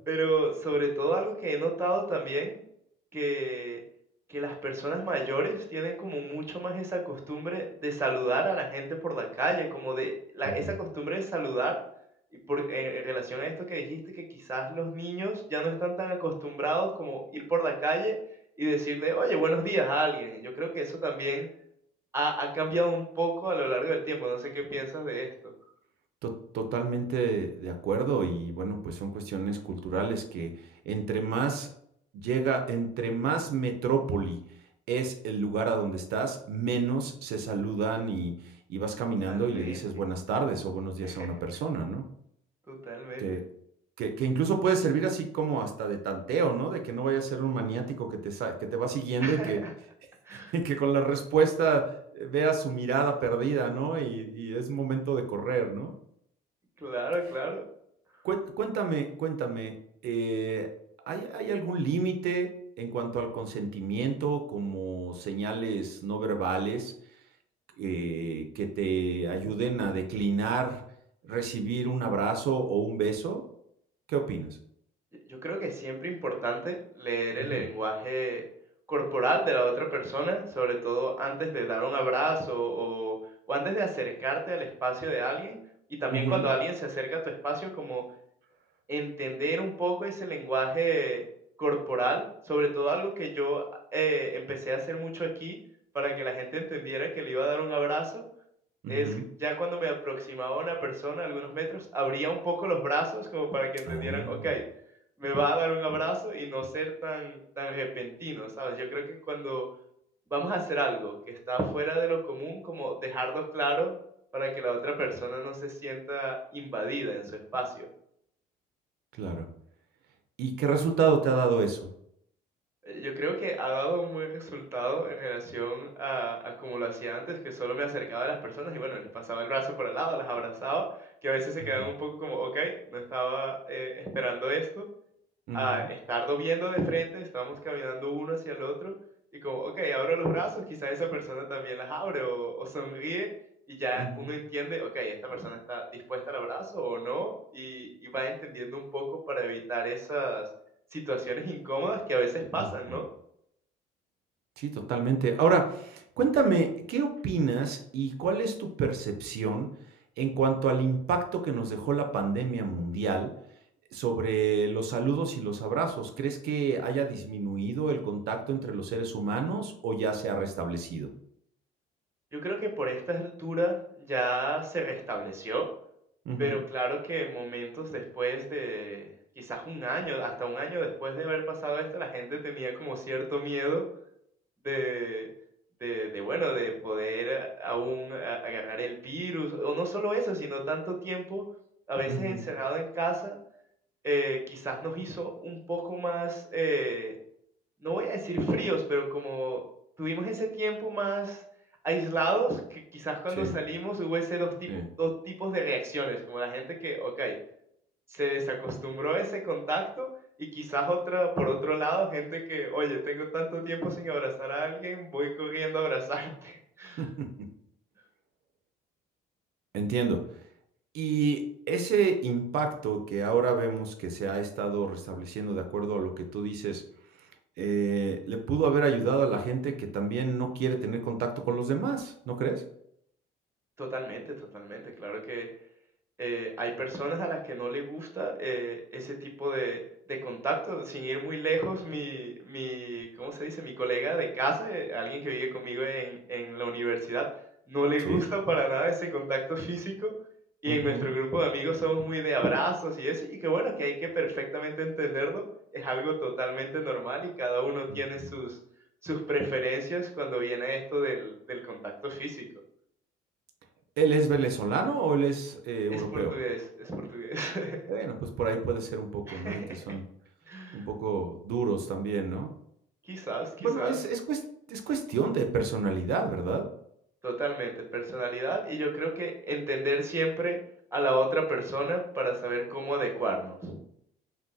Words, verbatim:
Pero sobre todo algo que he notado también, que, que las personas mayores tienen como mucho más esa costumbre de saludar a la gente por la calle, como de la, esa costumbre de saludar, y por, en, en relación a esto que dijiste, que quizás los niños ya no están tan acostumbrados como ir por la calle y decirle, oye, buenos días a alguien. Yo creo que eso también ha, ha cambiado un poco a lo largo del tiempo. No sé qué piensas de esto. To- Totalmente de acuerdo y bueno, pues son cuestiones culturales que entre más llega, entre más metrópoli es el lugar a donde estás, menos se saludan y, y vas caminando y le dices Totalmente, buenas tardes o buenos días a una persona, ¿no? totalmente. Que, que, que incluso puede servir así como hasta de tanteo, ¿no? De que no vaya a ser un maniático que te, sa- que te va siguiendo y que, y que con la respuesta veas su mirada perdida, ¿no? Y, y es momento de correr, ¿no? Claro, claro. Cué- Cuéntame, cuéntame, eh, ¿hay, hay algún límite en cuanto al consentimiento como señales no verbales eh, que te ayuden a declinar recibir un abrazo o un beso? ¿Qué opinas? Yo yo creo que es siempre importante leer el Ujú, lenguaje corporal de la otra persona, sobre todo antes de dar un abrazo o, o antes de acercarte al espacio de alguien y también cuando ujú, alguien se acerca a tu espacio, como entender un poco ese lenguaje corporal, sobre todo algo que yo eh, empecé a hacer mucho aquí para que la gente entendiera que le iba a dar un abrazo es ujú. ya cuando me aproximaba a una persona, a algunos metros, abría un poco los brazos como para que entendieran, Ah, okey, me va a dar un abrazo y no ser tan tan repentino, ¿sabes? Yo creo que cuando vamos a hacer algo que está fuera de lo común, como dejarlo claro para que la otra persona no se sienta invadida en su espacio. claro. ¿Y qué resultado te ha dado eso? Eh, yo creo que ha dado un buen resultado en relación a, a como lo hacía antes, que solo me acercaba a las personas y bueno, les pasaba el brazo por al lado, las abrazaba, que a veces se quedaban Ujú, un poco como, ok, no estaba eh, esperando esto, a ujú. estarlo viendo de frente, estábamos caminando uno hacia el otro y como, ok, abro los brazos, quizás esa persona también las abre o, o sonríe y ya uno Ujú. entiende, ok, esta persona está dispuesta al abrazo o no y, y va entendiendo un poco para evitar esas situaciones incómodas que a veces pasan, Ujú. ¿no? Sí, totalmente. Ahora, cuéntame, ¿qué opinas y cuál es tu percepción en cuanto al impacto que nos dejó la pandemia mundial sobre los saludos y los abrazos? ¿Crees que haya disminuido el contacto entre los seres humanos o ya se ha restablecido? Yo creo que por esta altura ya se restableció, pero Ujú, claro que momentos después de, quizás un año, hasta un año después de haber pasado esto, la gente tenía como cierto miedo de, de, de, bueno, de poder aún a- agarrar el virus, o no solo eso, sino tanto tiempo a veces ujú, encerrado en casa, eh, quizás nos hizo un poco más, eh, no voy a decir fríos, pero como tuvimos ese tiempo más aislados, que quizás cuando sí, salimos hubo ese dos tipo sí. dos tipos de reacciones, como la gente que, okey, se desacostumbró a ese contacto, y quizás otra por otro lado, gente que, oye, tengo tanto tiempo sin abrazar a alguien, voy corriendo a abrazarte. Entiendo. Y ese impacto que ahora vemos que se ha estado restableciendo de acuerdo a lo que tú dices, eh, le pudo haber ayudado a la gente que también no quiere tener contacto con los demás, ¿no crees? Totalmente, totalmente. Claro que, eh, hay personas a las que no le gusta, eh, ese tipo de de contacto. Sin ir muy lejos, mi mi, ¿cómo se dice? Mi colega de casa, eh, alguien que vive conmigo en en la universidad, no le Sí. gusta para nada ese contacto físico, y en nuestro Ujú, grupo de amigos somos muy de abrazos y eso, y que bueno, que hay que perfectamente entenderlo, es algo totalmente normal y cada uno tiene ujú. sus sus preferencias cuando viene esto del del contacto físico. ¿Él es venezolano o él es, eh, Es europeo? portugués, es portugués. Bueno, pues por ahí puede ser un poco, ¿no? De que son un poco duros también, ¿no? Quizás, Bueno, es quizás. es cues es cuestión de personalidad, ¿verdad? Totalmente, personalidad y yo creo que entender siempre a la otra persona para saber cómo adecuarnos.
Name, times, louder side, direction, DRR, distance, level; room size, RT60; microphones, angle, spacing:
voice 1, 0.1-2.6 3.1-3.8 4.3-11.8 12.5-18.2 18.6-21.5 22.1-25.5 39.1-40.0 41.0-41.3 42.7-43.4 49.2-49.7 50.3-50.5 56.8-57.6 75.3-78.4 78.9-83.2 83.5-85.6 86.0-88.0 88.9-91.2 91.6-93.6 93.9-95.6 95.9-98.2 98.9-104.6 105.2-109.7 110.3-113.9 114.3-117.9 122.8-134.9 135.5-138.9 139.4-143.3 143.7-150.4 150.9-153.1 172.3-175.7 176.4-183.9 184.6-185.3 185.8-191.4 191.9-193.4 194.0-197.2 197.8-199.6 200.0-201.4 201.8-204.7 205.0-207.3 208.1-210.1 210.5-217.1 233.8-235.5 236.2-239.8 240.1-247.3 247.7-250.1 250.6-255.5 255.7-258.6 259.0-262.5 265.9-267.8 269.3-270.0 270.5-270.9 273.0-274.0 277.2-280.6 280.9-283.8, right 2 dB, 15° right, 1 dB, 0.7 m, -31 dB
voice 2, 26.2-30.5 30.9-31.7 32.1-34.4 34.9-42.0 43.2-43.4 44.0-49.6 50.3-55.9 58.2-59.7 60.0-60.7 61.1-62.5 62.8-66.9 67.8-70.8 71.2-73.4 74.1-74.5 77.5-77.7 86.1-86.5 98.8-99.2 103.9-104.5 119.2-119.5 120.4-121.9 131.6-131.9 135.5-135.9 144.0-144.3 152.6-153.0 154.6-159.7 160.2-163.3 163.9-171.1 176.3-176.6 192.1-192.5 203.4-203.5 204.7-204.9 217.0-217.5 219.7-220.2 220.9-221.4 221.7-226.8 227.6-232.6 248.1-248.2 250.7-251.1 258.2-258.3 264.0-266.3 267.9-270.0 270.7-272.5 273.6-274.4 274.7-276.7, right 5 dB, 75° right, 5 dB, 0.5 m, -29 dB
3.7 x 2.2 x 2.5 m, 0.69 s
cardioid pair, 110°, 17 cm